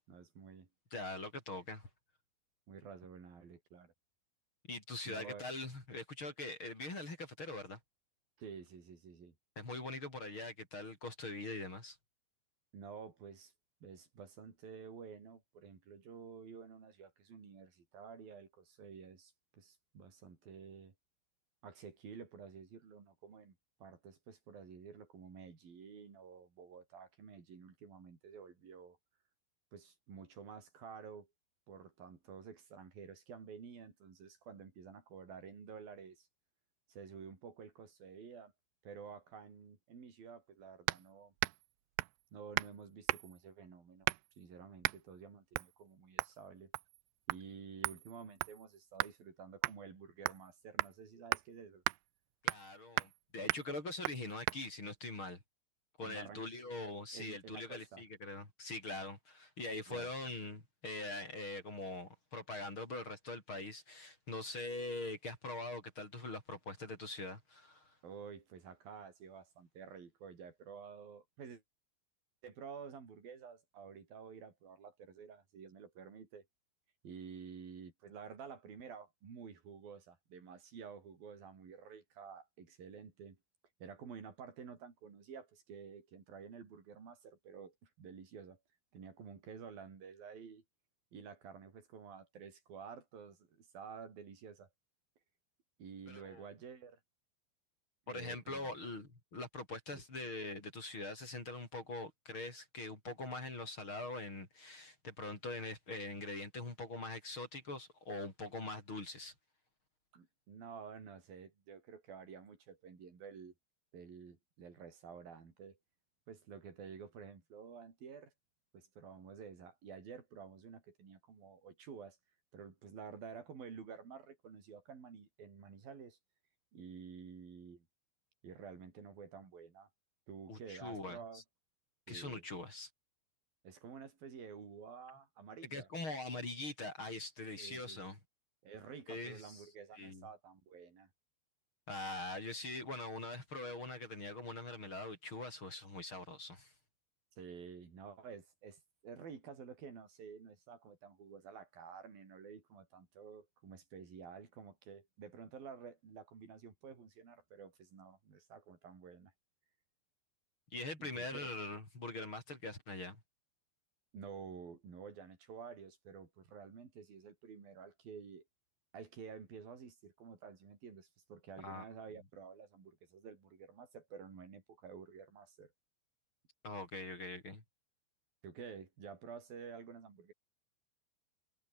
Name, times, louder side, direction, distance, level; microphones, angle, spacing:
voice 1, 0.1-0.7 1.5-1.6 2.7-3.9 5.1-5.4 8.4-9.3 12.7-13.5 13.8-20.9 21.6-23.6 23.8-29.0 29.7-31.3 31.7-36.3 36.9-38.5 38.8-41.3 42.3-44.1 44.4-46.7 47.3-51.8 56.0-56.4 57.1-58.0 59.9-60.1 68.0-71.6 72.4-76.5 77.0-83.4 83.8-88.6 88.9-90.6 91.1-94.7 95.8-97.0 98.1-98.8 99.9-100.0 110.1-113.5 113.9-115.8 116.3-118.3 118.7-122.2 122.5-126.2 126.7-127.9 128.4-129.9 130.3-131.4 132.1-132.4 133.6-135.9 137.6-138.0 138.6-141.1 147.4-159.3 161.0-161.5 164.1-168.4 168.9-175.7 178.4-180.3, right 6 dB, 55° right, 6.4 m, -51 dB
voice 2, 0.9-1.9 4.7-7.8 9.6-12.0 52.4-55.4 56.0-67.9 96.1-96.5 98.1-109.3 130.5-131.4 132.1-132.9 135.7-138.2 139.1-139.7 139.9-140.3 141.9-146.7 160.7-163.2 171.6-171.8 176.6-177.6, left 2 dB, 25° left, 5.9 m, -43 dB
sound 1, 40.9-41.1 41.4-41.7 42.0-42.2 42.6-42.8 43.1-43.4 44.1-44.4 44.8-45.0 45.5-45.7 46.2-46.4 46.7-47.0 47.3-47.4 47.8-49.2 49.6-49.8 50.3-50.5 50.8-50.9 51.3-51.4 51.9-52.0 52.5-52.7 53.0-53.2 53.5-53.7 54.0-54.2 54.5-54.6, right 22 dB, 85° right, 2.5 m, -36 dB
omnidirectional pair, 5.2 m